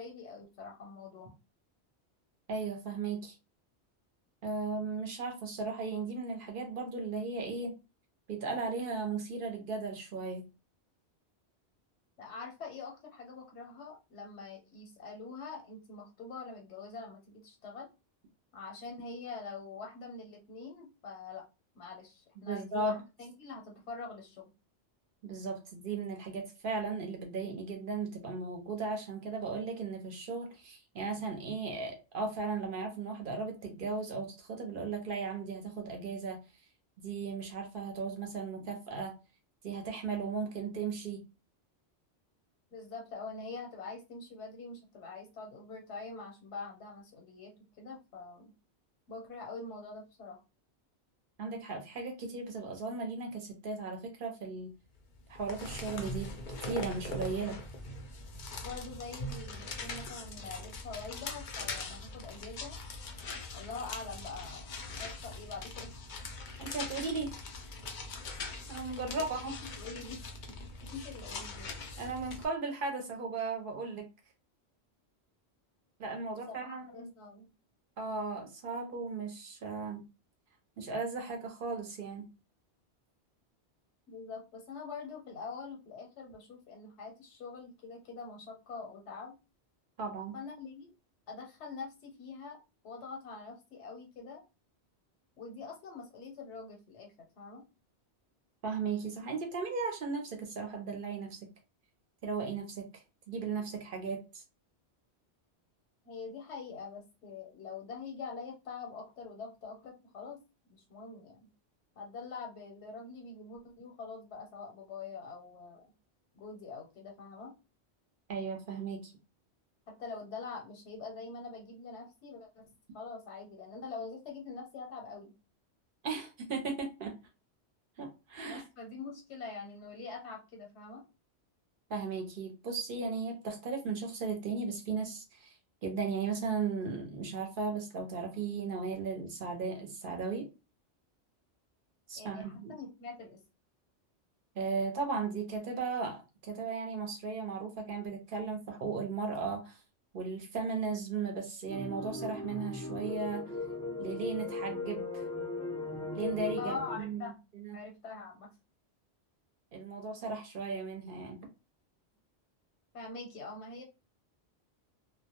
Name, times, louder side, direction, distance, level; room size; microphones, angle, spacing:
voice 1, 0.0-1.3 12.2-17.9 18.5-21.4 21.7-24.5 42.7-48.5 49.1-50.4 58.6-62.8 63.5-65.9 69.0-69.3 69.6-70.2 70.6-71.7 76.3-77.5 84.1-89.3 90.3-90.9 91.3-92.6 92.8-94.4 95.4-97.6 106.0-110.4 110.7-111.5 112.0-115.9 116.3-117.5 119.9-122.6 122.9-125.3 128.4-131.0 142.2-143.4 156.6-157.4 157.7-158.5 162.9-163.8, left 4 dB, 85° left, 1.0 m, -44 dB
voice 2, 2.5-3.4 4.4-7.7 8.3-10.5 22.4-23.0 25.2-36.4 37.0-39.1 39.6-41.2 51.4-54.7 55.3-56.3 56.6-57.6 66.6-67.4 68.7-69.6 72.0-74.1 76.0-77.1 78.0-80.0 80.8-82.3 90.0-90.4 98.6-101.4 102.2-102.9 103.3-104.4 118.3-119.1 126.0-127.1 128.0-128.6 131.9-135.5 135.8-140.5 142.1-142.7 144.6-149.8 150.1-153.6 154.0-155.3 156.2-157.2 157.5-157.8 159.7-161.4, right 4 dB, 60° right, 0.7 m, -36 dB
sound 1, 55.2-72.5, left 3 dB, 60° left, 0.6 m, -42 dB
sound 2, 151.7-157.0, left 3 dB, 10° left, 0.4 m, -38 dB
2.1 x 2.1 x 2.8 m
omnidirectional pair, 1.1 m